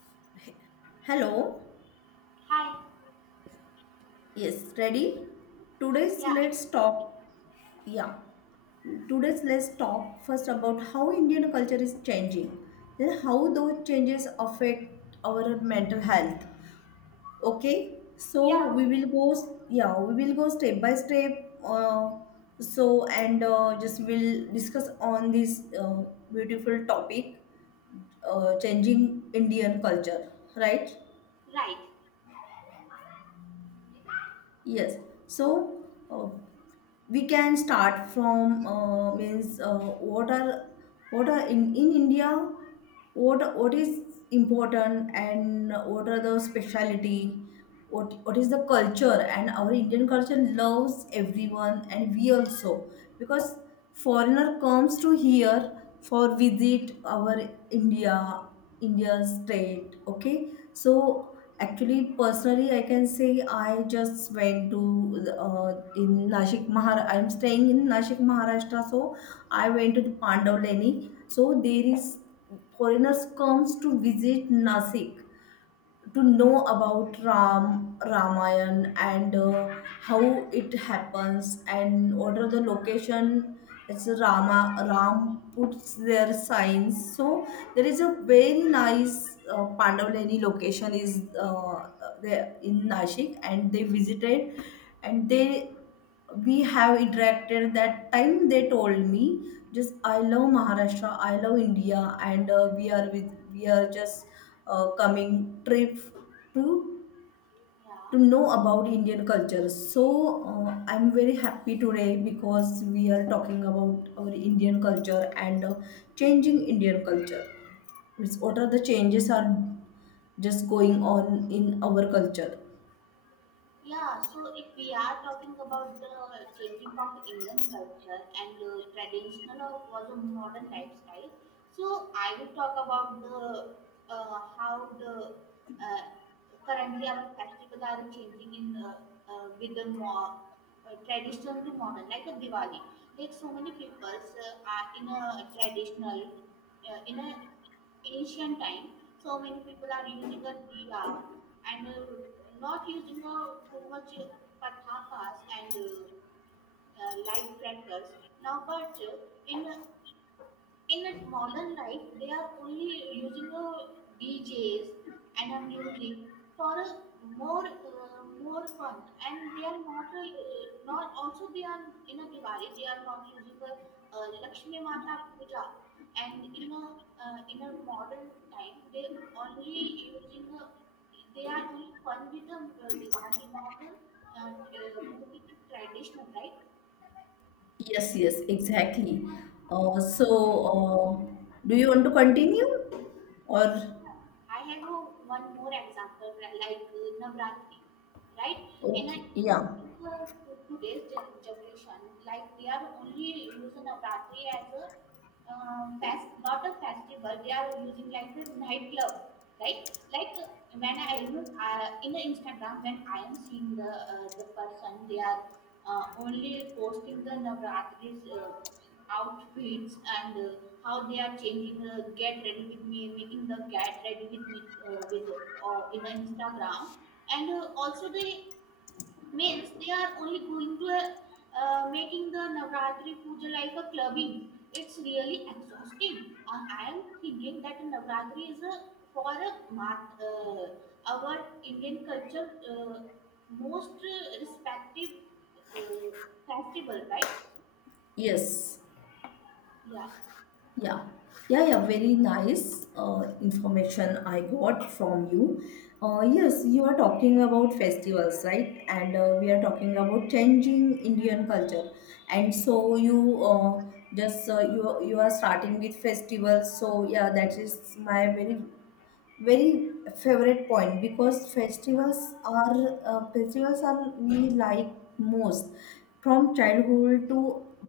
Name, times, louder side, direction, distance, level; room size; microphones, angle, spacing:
voice 1, 1.0-1.6 4.4-5.3 5.8-7.1 7.9-8.2 8.8-12.6 13.0-14.9 15.2-16.7 17.4-17.9 18.3-22.2 22.6-27.2 27.9-30.3 30.6-31.0 32.3-32.6 32.9-33.7 34.1-34.3 34.7-35.0 35.3-35.8 36.1-36.4 37.1-40.7 41.1-42.6 43.2-44.0 44.3-47.5 47.9-52.9 53.3-53.5 54.0-55.7 56.1-58.5 58.8-60.5 60.8-61.3 61.6-71.1 71.3-72.1 72.5-75.1 76.1-89.2 89.4-94.8 95.0-95.7 96.3-99.4 99.7-104.2 104.7-106.2 106.5-106.9 108.1-117.6 118.2-119.8 120.4-122.6 150.2-150.3 151.0-151.2 179.8-180.0 181.4-181.5 182.9-183.0 183.5-183.6 184.8-185.1 185.9-186.0 187.9-191.4 191.6-194.0 198.8-199.1 199.4-199.9 206.0-206.1 218.4-218.5 229.0-229.1 245.7-245.8 246.2-246.3 247.2-247.4 248.2-248.6 250.8-251.1 251.5-268.7 269.4-274.9 275.2-275.9 276.2-277.6, left 13 dB, 85° left, 0.4 m, -25 dB
voice 2, 18.4-18.8 31.5-31.7 107.9-108.1 123.9-131.3 131.8-133.7 134.1-135.3 135.8-136.1 136.7-139.0 139.3-140.3 140.9-142.8 143.2-146.2 146.8-147.4 148.0-148.8 149.2-151.2 151.6-152.2 152.5-154.3 154.6-156.0 157.0-158.0 158.4-159.2 159.5-159.8 160.9-163.9 164.2-164.8 165.4-166.2 166.6-167.0 167.2-173.2 173.6-173.7 174.1-175.2 175.5-175.7 176.2-176.9 177.2-179.1 179.4-180.7 181.4-183.9 184.4-185.2 185.7-186.5 194.0-194.1 194.5-197.6 198.4-198.6 198.9-199.2 200.0-201.2 201.5-201.6 202.3-204.9 205.5-209.2 209.6-209.8 210.1-210.5 210.7-214.3 214.6-215.4 215.9-218.5 219.1-219.8 220.0-220.6 220.8-226.9 227.3-228.4 229.3-231.1 231.5-234.3 234.7-235.6 236.0-236.2 236.5-238.8 239.2-240.7 241.1-243.0 243.5-245.1 245.7-246.1 246.5-247.3 249.9-250.1, right 5 dB, 65° right, 1.1 m, -37 dB
13.0 x 12.0 x 2.2 m
cardioid pair, 140°, 0 cm